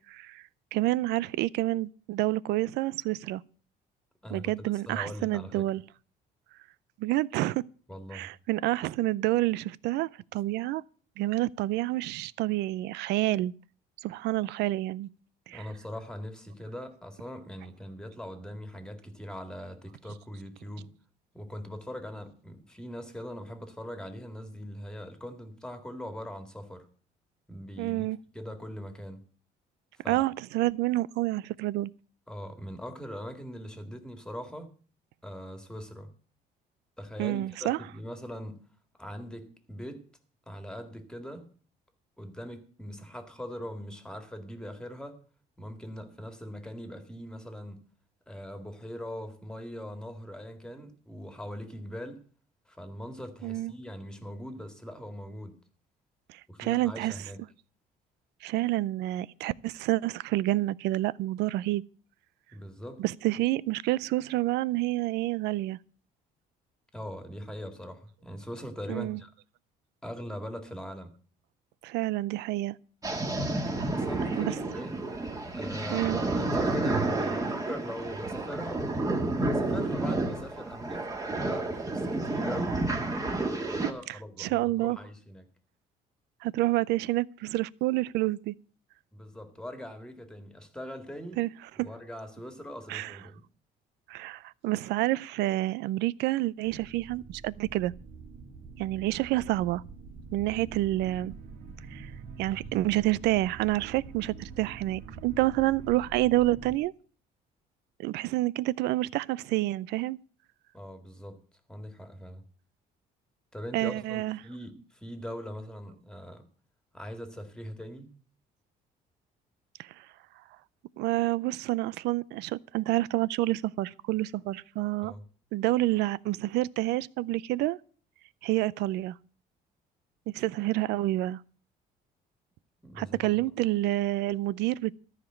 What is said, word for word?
كمان عارف ايه كمان دولة كويسة؟ سويسرا. انا كنت بجد من لسه هقول لك احسن على فكره. الدول. بجد. والله. من احسن الدول اللي شفتها في الطبيعة. جمال الطبيعة مش طبيعي، خيال. سبحان الخالق يعني. انا بصراحه نفسي كده اصلا، يعني كان بيطلع قدامي حاجات كتير على تيك توك ويوتيوب، وكنت بتفرج انا في ناس كده انا بحب اتفرج عليها. الناس دي اللي هي الكونتنت بتاعها كله عباره عن سفر، بيلف امم. كده كل مكان. ف اه، تستفاد منهم قوي على فكرة دول. اه من اكتر الاماكن اللي شدتني بصراحه آه سويسرا. تخيلي امم، كده تبقي صح. مثلا عندك بيت على قدك كده، قدامك مساحات خضراء مش عارفة تجيبي آخرها. ممكن في نفس المكان يبقى فيه مثلا آه، بحيرة في مية نهر أيا كان، وحواليكي جبال. فالمنظر امم. تحسيه يعني مش موجود، بس لأ هو موجود، وفي ناس فعلا عايشة تحس. هناك. فعلا. آه، تحس نفسك في الجنة كده، لا الموضوع رهيب. بس بالظبط. في مشكلة سويسرا بقى ان هي ايه، غالية. اه دي حقيقة بصراحة، يعني سويسرا تقريبا هي امم. أغلى بلد في العالم. فعلا دي حقيقة. بس أنا ممكن بس. يعني إيه، آه امم. كده كده يعني بفكر لو هسافرها هسافرها بعد ما أسافر أمريكا ويبقى بفلوس كتير أوي، بعد كده خلاص ان بقى شاء هروح الله. أعيش هناك. هتروح بقى تعيش هناك، تصرف كل الفلوس دي. بالظبط، وأرجع أمريكا تاني أشتغل تاني، وأرجع سويسرا أصرفها تاني. بس عارف، آه، أمريكا العيشة فيها مش قد كده. يعني العيشة فيها صعبة. من ناحية ال يعني مش هترتاح، أنا عارفاك مش هترتاح هناك، فأنت مثلا روح أي دولة تانية بحيث إنك أنت تبقى مرتاح نفسيا، فاهم؟ اه بالظبط عندك حق فعلا. طب انتي أصلا آه. في في دولة مثلا آه عايزة تسافريها تاني؟ آه، بص أنا أصلا شو... أنت عارف طبعا شغلي سفر، كله سفر. اه. فالدولة اللي مسافرتهاش قبل كده هي إيطاليا. نفسي أسافرها قوي بقى. حتى بصراحة كلمت ال- المدير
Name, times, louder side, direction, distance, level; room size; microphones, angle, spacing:
voice 1, 0.1-0.4 0.7-3.4 4.3-5.8 7.0-7.6 8.1-10.8 11.2-13.5 14.0-15.1 15.5-15.6 27.8-28.2 30.1-31.9 37.2-37.8 53.4-53.7 56.3-57.1 58.4-61.8 63.0-65.8 68.9-69.2 71.8-72.8 74.4-74.6 75.9-76.2 83.8-85.0 86.4-88.5 91.4-91.5 92.9-93.2 94.1-97.9 98.8-99.8 100.3-101.3 101.9-102.1 102.4-106.9 108.0-110.2 113.7-114.4 119.8-119.9 121.0-125.1 125.5-127.8 128.4-129.1 130.3-131.4 133.0-135.0, right 17 dB, 85° right, 0.5 m, -28 dB
voice 2, 4.2-5.6 7.9-8.3 15.5-20.9 21.3-26.9 27.5-28.1 28.3-29.2 29.9-30.2 32.3-34.7 35.2-36.1 37.0-38.6 39.0-40.1 40.5-41.5 42.2-45.2 45.6-47.8 48.3-52.2 52.7-55.6 56.5-57.4 62.5-63.0 66.9-69.3 70.0-71.1 73.9-74.9 75.5-76.1 76.3-78.9 79.4-81.2 81.5-82.9 83.3-85.5 89.1-91.4 91.8-93.4 110.7-111.4 111.7-112.4 113.5-116.5 116.9-118.1 125.0-125.3 132.8-133.5, equal, 5° left, 2.0 m, -41 dB
sound 1, 73.0-83.9, right 2 dB, 20° right, 1.9 m, -30 dB
sound 2, 96.6-106.8, right 4 dB, 70° right, 1.9 m, -45 dB
13.5 x 5.1 x 8.9 m
cardioid pair, 110°, 17 cm